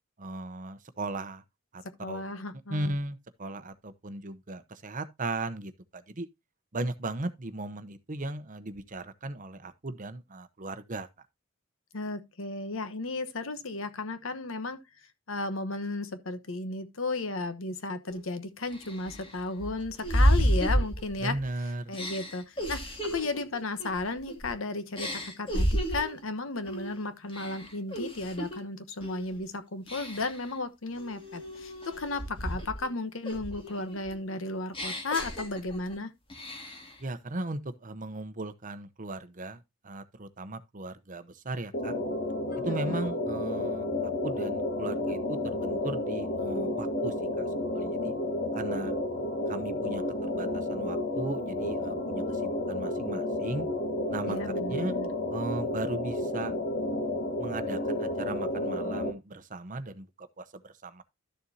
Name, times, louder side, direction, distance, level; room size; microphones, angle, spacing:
voice 1, 0.2-1.4 1.7-2.2 2.7-6.3 6.7-11.1 21.2-21.9 37.0-41.9 42.6-43.9 44.2-47.5 47.7-48.1 48.5-48.9 49.5-53.7 54.1-54.4 54.7-54.9 55.3-56.5 57.4-61.0, right 2 dB, 40° right, 0.9 m, -37 dB
voice 2, 2.0-2.9 11.9-14.8 15.3-21.4 21.9-36.1 42.7-43.1 54.2-55.1, left 2 dB, 70° left, 1.1 m, -34 dB
sound 1, 18.1-18.2 18.7-21.4 21.9-24.6 25.0-26.2 26.7-27.0 27.3-28.6 29.0-29.4 29.9-30.5 31.0-32.9 33.3-35.9 36.3-36.9, equal, 25° left, 2.3 m, -31 dB
sound 2, 41.7-59.1, left 1 dB, 45° left, 1.7 m, -31 dB
12.5 x 6.9 x 2.7 m
head